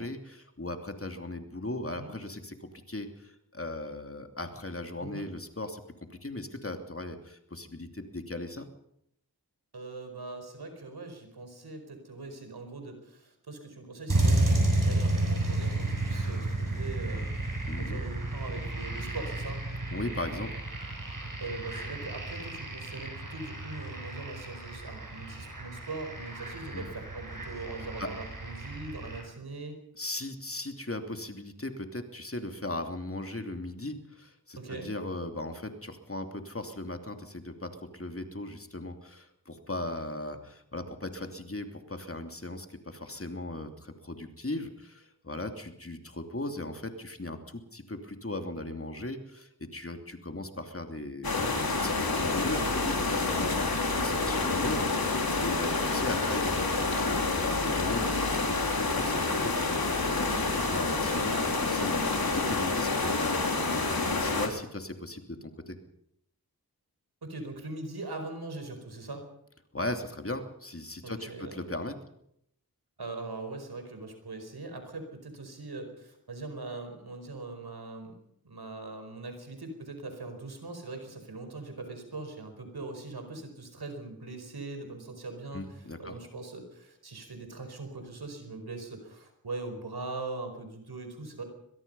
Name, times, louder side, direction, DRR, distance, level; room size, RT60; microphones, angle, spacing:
voice 1, 0.0-8.7 17.7-18.0 19.9-20.5 26.7-26.9 28.0-28.1 29.9-65.8 69.7-72.0 85.5-86.2, left 2 dB, 35° left, 5 dB, 2.9 m, -38 dB
voice 2, 9.7-17.3 17.8-19.6 21.4-29.8 34.6-34.9 54.8-54.9 67.2-69.3 71.0-71.6 73.0-78.1 78.4-91.4, right 3 dB, 80° right, 7 dB, 4.9 m, -41 dB
sound 1, 14.1-29.2, right 2 dB, 60° right, 7.7 m, -32 dB
sound 2, 51.2-64.5, left 3 dB, 70° left, 4.1 m, -28 dB
22.0 x 21.5 x 5.6 m, 0.76 s
wide cardioid pair, 45°, 38 cm